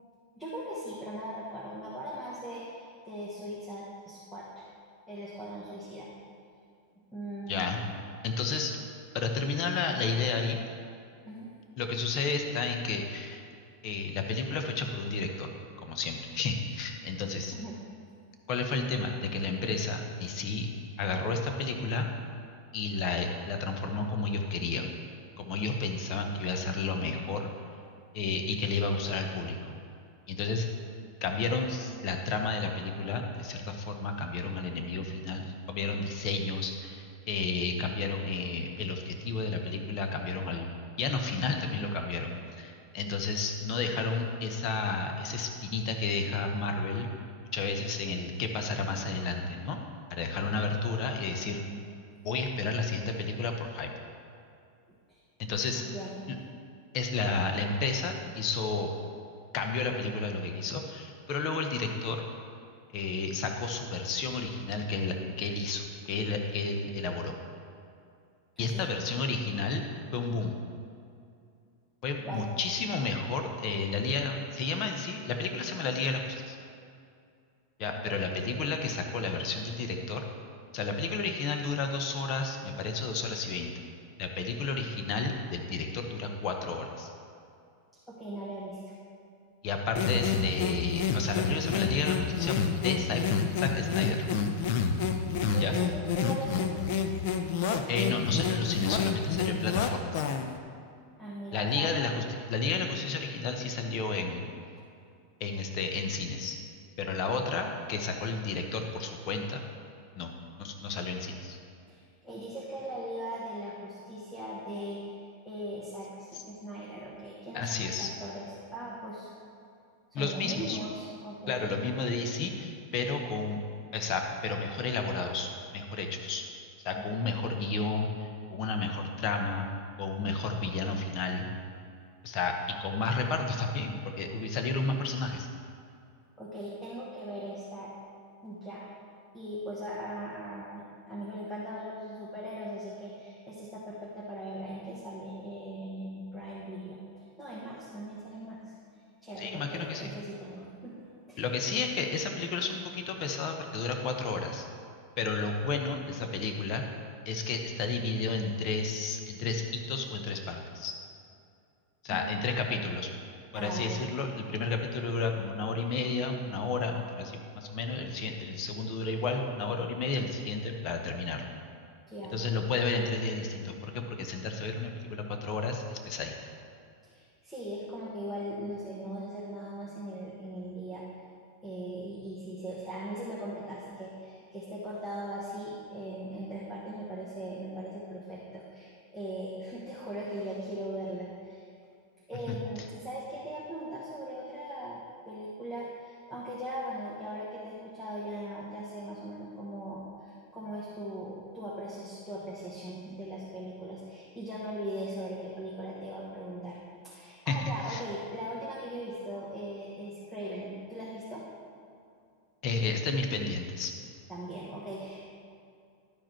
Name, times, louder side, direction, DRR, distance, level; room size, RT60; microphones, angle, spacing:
voice 1, 0.4-4.7 5.1-6.1 7.1-7.7 11.3-11.5 17.5-17.7 51.4-51.8 54.9-55.2 55.8-56.2 68.6-68.9 72.2-72.5 77.9-78.2 88.1-88.9 95.5-96.9 101.2-101.9 111.9-119.3 120.1-121.7 127.0-127.1 127.3-127.4 136.4-137.9 138.4-138.9 139.3-148.7 149.2-151.4 162.1-162.2 163.5-164.0 172.1-172.4 177.0-181.0 181.6-191.7 192.3-195.0 195.3-206.8 207.0-211.4 214.3-215.3, right 1 dB, 5° left, -6 dB, 1.3 m, -39 dB
voice 2, 7.5-7.8 8.2-8.8 9.1-10.6 11.8-13.4 13.8-15.5 15.8-17.6 18.5-20.7 21.0-22.1 22.7-25.0 25.4-27.5 28.1-29.7 30.3-30.7 31.2-40.7 41.0-47.1 47.5-49.8 50.1-51.6 52.2-53.9 55.4-55.8 56.3-56.4 56.9-58.9 59.5-62.2 62.9-67.3 68.6-69.8 70.1-70.6 72.0-76.6 77.8-80.3 80.7-83.7 84.2-87.1 89.6-92.6 92.8-93.2 93.6-94.3 95.6-95.7 97.9-100.2 101.5-104.5 105.4-106.6 107.0-109.6 110.2-110.3 110.6-111.6 117.5-118.1 120.1-120.8 121.5-123.6 123.9-126.4 126.8-129.7 130.0-131.5 132.2-135.5 149.4-150.1 151.4-154.7 155.2-156.8 157.3-160.9 162.0-163.1 163.5-171.5 172.3-176.3 192.5-192.6 207.5-208.0 212.6-213.9, left 4 dB, 45° left, 4 dB, 1.0 m, -32 dB
sound 1, 89.9-100.6, left 6 dB, 65° left, 0.6 m, -29 dB
11.5 x 5.0 x 4.5 m, 2.4 s
supercardioid pair, 130°, 0 cm